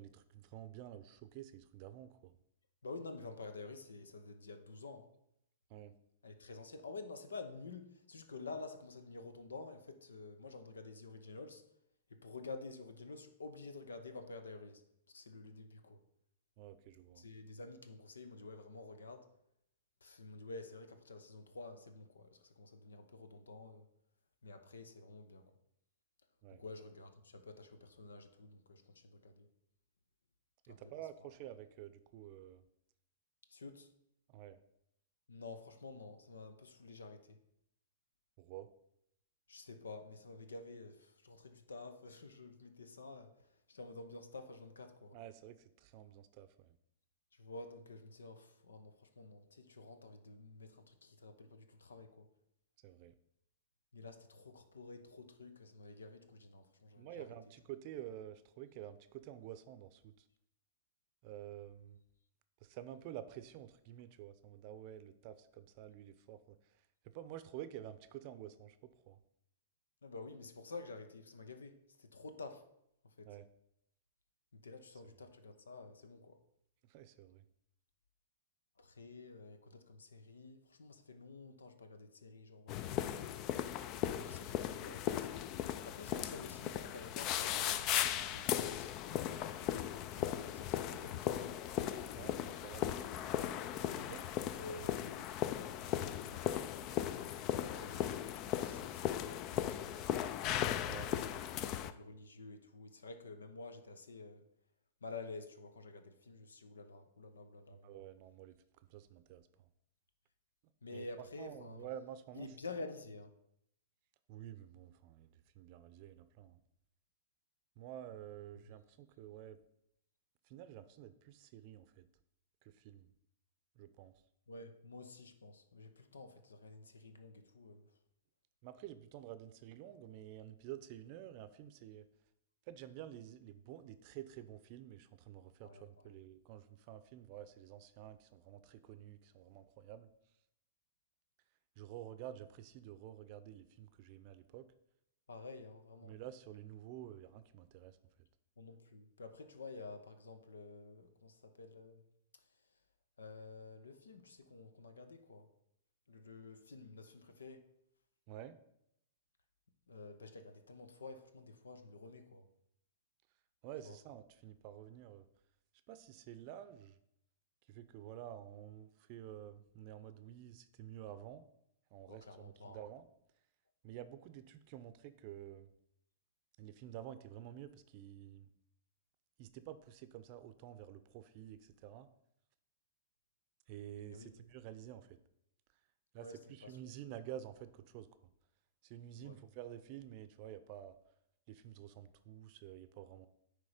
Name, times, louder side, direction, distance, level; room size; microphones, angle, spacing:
voice 1, 0.0-2.3 5.7-5.9 16.6-17.2 26.4-26.6 30.7-32.6 34.3-34.6 38.4-38.7 45.1-46.8 52.8-53.1 57.0-60.3 61.2-62.0 62.6-66.6 67.0-69.2 73.3-73.5 76.9-77.4 86.1-86.2 92.1-93.5 93.9-94.3 97.6-97.9 100.8-101.6 107.8-108.6 108.9-109.7 110.8-111.1 111.4-112.5 114.3-116.6 117.8-119.6 120.5-122.1 122.6-123.1 123.8-124.1 128.6-132.1 132.7-140.1 141.8-144.7 146.0-148.0 158.3-158.6 163.6-165.3 165.9-167.0 167.7-171.4 171.9-173.1 173.8-175.7 176.6-178.5 179.4-182.1 183.7-185.2 186.1-188.1 188.8-191.0 191.5-193.3, right 12 dB, 45° right, 0.6 m, -50 dB
voice 2, 2.8-5.1 6.2-11.6 12.1-14.8 15.1-16.0 17.2-19.3 20.0-23.9 24.4-25.5 26.5-29.5 30.7-30.8 31.2-31.3 33.5-33.9 35.3-37.4 39.5-45.2 47.3-52.3 53.9-57.4 70.0-72.7 73.0-73.4 74.5-76.4 78.8-83.4 84.0-85.3 85.8-88.9 90.1-91.6 94.6-100.1 100.9-104.4 105.0-108.0 110.8-111.9 112.3-113.3 118.6-118.7 124.5-127.9 135.6-136.2 145.3-146.2 148.6-152.0 152.4-152.5 153.2-155.5 156.1-157.7 159.9-162.4 163.8-164.0 172.1-172.8 184.1-184.4 186.2-187.1 189.2-189.4, left 3 dB, 85° left, 0.8 m, -50 dB
sound 1, 82.7-101.9, left 11 dB, 40° left, 0.4 m, -37 dB
9.5 x 3.3 x 5.0 m
hypercardioid pair, 115°, 0 cm